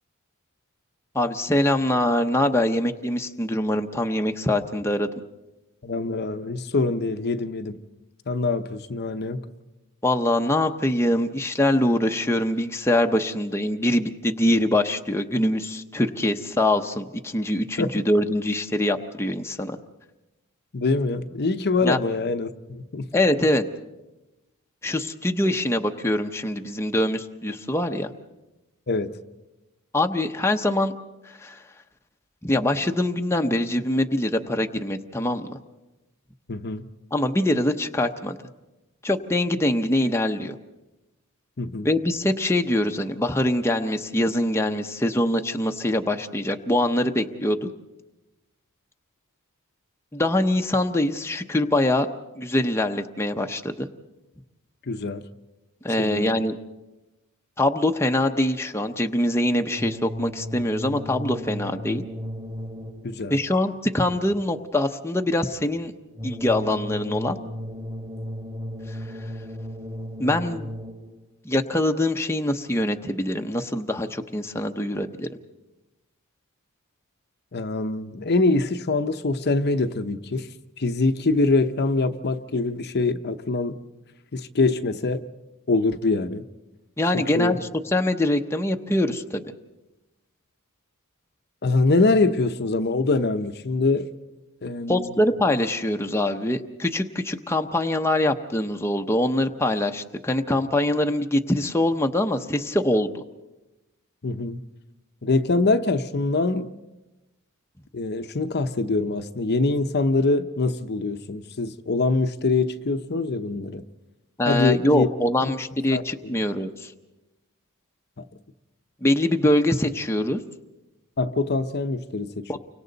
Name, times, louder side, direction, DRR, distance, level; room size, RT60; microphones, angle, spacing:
voice 1, 1.1-5.1 10.0-19.8 21.8-22.0 23.1-23.6 24.8-28.1 29.9-30.9 31.4-31.6 32.4-35.6 37.1-38.4 39.0-40.6 41.8-47.7 50.1-52.1 52.4-53.9 55.8-56.6 57.6-62.0 63.3-65.9 66.2-67.4 68.9-69.0 70.2-70.7 71.4-75.3 87.0-89.4 94.9-103.2 114.4-116.9 119.0-120.4, left 1 dB, 10° left, 4 dB, 0.8 m, -23 dB
voice 2, 5.8-7.8 8.3-9.4 17.8-17.9 20.7-23.1 28.9-29.2 36.5-36.8 41.6-41.9 54.9-55.2 56.0-56.4 63.0-63.4 77.5-80.5 80.8-83.8 84.3-85.2 85.7-86.4 87.1-87.6 91.6-94.1 94.6-95.1 104.2-104.6 105.2-106.7 107.9-113.8 114.5-115.1 115.9-116.4 118.2-118.3 121.2-122.6, left 3 dB, 50° left, 8 dB, 0.8 m, -24 dB
sound 1, 59.7-63.2 66.1-71.2, equal, 30° right, 3.9 m, -35 dB
29.5 x 24.5 x 4.0 m, 1.0 s
head